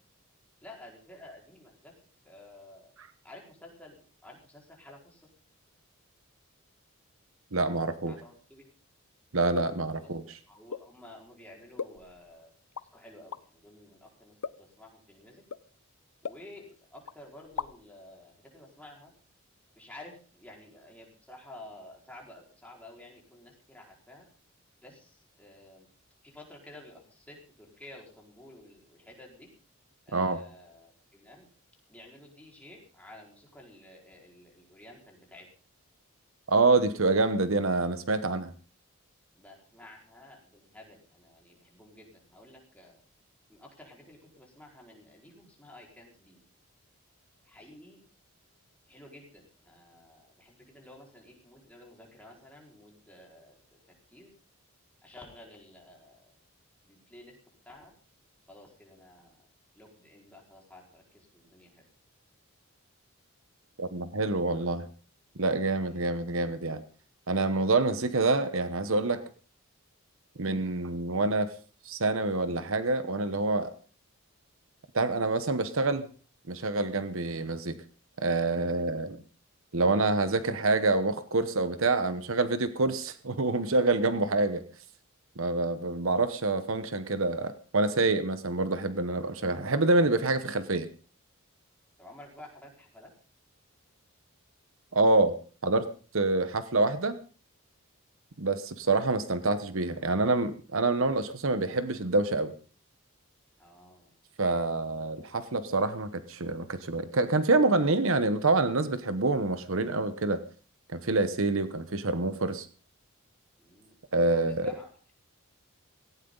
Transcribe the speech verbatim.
لا دي فرقه قديمه اختفت. آه، عارف مسلسل عارف مسلسل حاله قصه لا ما بتاع اعرفوش. طه دسوقي؟ لا لا ما اعرفوش. هو هم هم بيعملوا آه، موسيقى حلوه قوي يعني، دول من اكتر الناس اللي بسمعهم في الميوزك. واكتر برضو الحاجات اللي بسمعها، مش عارف يعني، هي بصراحه صعبه صعبه قوي يعني يكون ناس كتير عارفاها. بس آه، في فتره كده بيبقى في الصيف في تركيا واسطنبول وال- والحتت دي، اه آه، في اليونان، بيعملوا دي جي على الموسيقى ال- ال- الاورينتال بتاعتهم. اه دي بتبقى جامده دي، انا انا سمعت عنها. بسمعها بالهبل انا يعني، بحبهم جدا. هقول لك آه، من اكتر الحاجات اللي كنت بسمعها من ليهم اسمها اي كانت بي، حقيقي حلوه جدا. أه بحب كده اللي هو مثلا ايه، في مود اللي هو مذاكره مثلا، مود آه، تركيز، اشغل ال- آه، البلاي ليست بتاعها، خلاص كده انا لوكد ان بقى، خلاص عارف اركز والدنيا حلوه. طب ما حلو والله. لا جامد جامد جامد يعني. انا موضوع المزيكا ده يعني عايز اقول لك، من وانا في ثانوي ولا حاجه، وانا اللي هو انت عارف انا مثلا بشتغل مشغل جنبي مزيكا. آه لو انا هذاكر حاجه او باخد كورس او بتاع، أنا مشغل فيديو كورس ومشغل جنبه حاجه. ما ب- ب- بعرفش فانكشن كده. وانا سايق مثلا برضه احب ان انا ابقى مشغل، احب دايما يبقى في حاجه في الخلفيه. طب عمرك بقى حضرت حفلات؟ اه حضرت حفله واحده، بس بصراحه ما استمتعتش بيها. يعني انا انا من نوع من الاشخاص اللي ما بيحبش الدوشه قوي. اه. فالحفله بصراحه ما كانتش ما كانتش بقى. كان فيها مغنيين يعني طبعا الناس بتحبهم ومشهورين قوي كده. كان في العسيلي وكان في شارموفرز. مم. كان في آه، الجامعه.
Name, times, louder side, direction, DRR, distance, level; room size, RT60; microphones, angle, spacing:
voice 1, 0.6-1.9 2.2-2.9 3.2-5.3 8.1-8.6 10.0-10.1 10.5-12.5 12.9-15.4 16.3-19.1 19.7-24.2 24.8-25.9 26.2-29.5 30.1-31.5 31.9-35.5 39.3-43.0 43.5-46.4 47.4-48.0 48.9-53.8 54.1-54.3 55.0-56.3 56.8-57.4 57.6-57.9 58.5-59.4 59.7-61.8 65.9-66.2 92.0-93.1 103.6-104.1 113.6-114.0 114.3-114.9, left 1 dB, 5° left, -1 dB, 4.8 m, -52 dB
voice 2, 7.5-8.1 9.3-10.2 30.1-30.4 36.5-38.5 63.8-64.9 65.4-66.8 67.3-69.2 70.4-71.5 71.8-73.7 74.9-76.1 76.5-77.7 78.2-79.2 79.7-84.6 85.4-90.9 94.9-95.3 95.6-95.9 96.1-97.2 98.4-102.5 104.4-110.4 110.9-112.7 114.1-114.7, right 3 dB, 65° right, 11 dB, 1.0 m, -26 dB
sound 1, 9.5-9.9 10.7-10.9 11.8-12.3 12.7-12.9 13.3-13.4 14.4-14.7 15.5-15.7 16.2-16.8 17.1-17.2 17.4-17.9, left 6 dB, 90° left, 0.6 m, -38 dB
17.5 x 16.0 x 3.9 m, 0.38 s
head